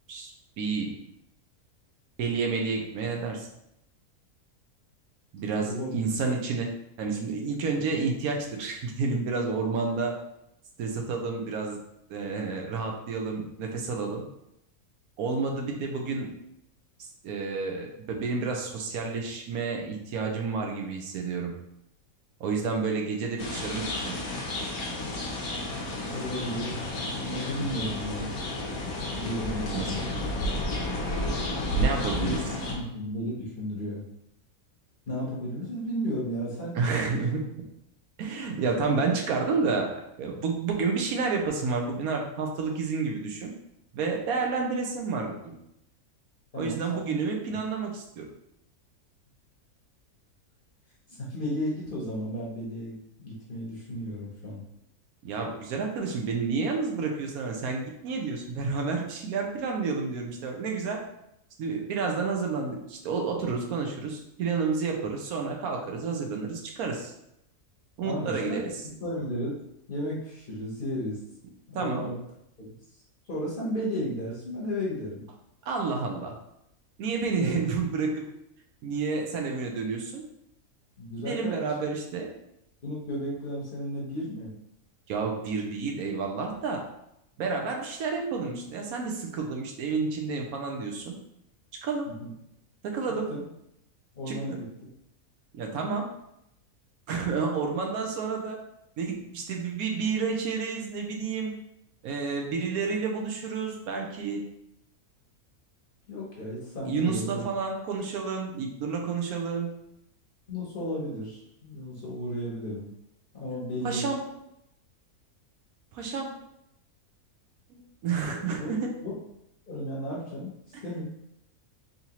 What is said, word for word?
Bir hediye mediye gitmeye ne dersin? Biraz Olur. insan içine. Hani şimdi ilk önce ihtiyaçtır. Diyelim biraz ormanda stres atalım, biraz eee, rahatlayalım, nefes alalım. Olmadı bir de bugün eee, benim biraz sosyalleşme ihtiyacım var gibi hissediyorum. O yüzden böyle gece de bir dışarı çıkmak. Olabilir. Yani bilmiyorum ya. Durumum lazım. Ne yapabiliriz? Beni düşündürüyor. Ne yapabiliriz mi bilmiyorum ya. Sen çıkar. Ya tam ben çıkardım da bu, bugün bir şeyler yapasım var. Bugün artık haftalık izin gibi düşün. Ve değerlendiresim var bugün. O Tamam yüzden sen. bugünümü planlamak istiyorum. Sen Melih'e git o zaman. Ben Melih'e gitmeyi düşünmüyorum şu an. Ya güzel arkadaşım beni niye yalnız bırakıyorsun hemen? Sen git niye diyorsun? Beraber bir şeyler planlayalım diyorum işte. Ne güzel. İşte birazdan hazırlandık. İşte o- otururuz, konuşuruz. Planımızı yaparız. Sonra kalkarız, hazırlanırız, çıkarız. Tamam Umutlara işte gideriz. çıkabiliriz. Yemek pişiririz, yeriz. Tamam. Fotoğraf çekeriz. Sonra sen Melih'e gidersin. Ben eve giderim. Allah Allah. Niye beni Evet. bırakıp niye sen evine dönüyorsun? Güzel Gidelim beraber kardeşim. işte. Bunu göbeklerim seninle bir mi? Ya bir değil eyvallah da beraber bir şeyler yapalım işte. Ya sen de sıkıldım işte evin içindeyim falan diyorsun. Hı Çıkalım. hı. Takılalım. Çıktık. Ormana Çıktı. gittik. Ya tamam. Ormandan sonra da ne işte bir, bir bira içeriz ne bileyim. Ee, birileriyle buluşuruz. Belki Yok ya hiç sanmıyorum Yunus'la ben. falan konuşalım. İlknur'la konuşalım. Nasıl olabilir? Yunus'a uğrayabilirim. Ama Paşam. belli. Paşam. Yok. Yok. Öyle ne yapacağım? İstemiyorum.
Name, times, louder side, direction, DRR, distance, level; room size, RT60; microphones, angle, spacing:
voice 1, 0.6-0.9 2.2-3.5 5.3-6.7 7.0-10.1 10.8-11.8 12.1-14.2 15.2-16.3 17.2-21.6 22.4-24.1 29.7-29.8 31.7-32.4 36.8-37.4 38.2-43.5 43.9-45.6 46.5-48.3 55.2-61.0 61.6-67.1 68.0-68.6 71.7-72.1 75.6-76.3 77.0-78.2 78.8-80.2 81.2-82.3 85.1-86.8 87.4-91.1 91.8-92.1 92.8-93.3 94.3-94.6 95.5-96.1 97.1-98.6 99.0-101.5 102.0-104.4 106.8-109.7 113.8-114.3 115.9-116.3 117.7-118.9, right 4 dB, 80° right, 1 dB, 1.1 m, -30 dB
voice 2, 5.7-6.0 26.1-28.3 29.1-30.2 32.2-32.3 32.7-34.0 35.1-37.2 38.5-38.6 46.5-47.1 51.2-54.6 68.0-69.5 69.9-71.2 71.7-72.2 72.6-72.8 73.3-75.2 77.4-77.6 81.0-81.7 82.8-84.5 92.2-92.3 93.3-93.4 94.1-94.6 106.1-107.4 110.5-112.9 113.3-114.1 118.6-119.1 119.7-121.0, equal, 45° left, -5 dB, 0.8 m, -34 dB
sound 1, 23.4-32.8, left 1 dB, 80° left, 1.2 m, -31 dB
3.8 x 2.8 x 2.8 m, 0.80 s
omnidirectional pair, 1.6 m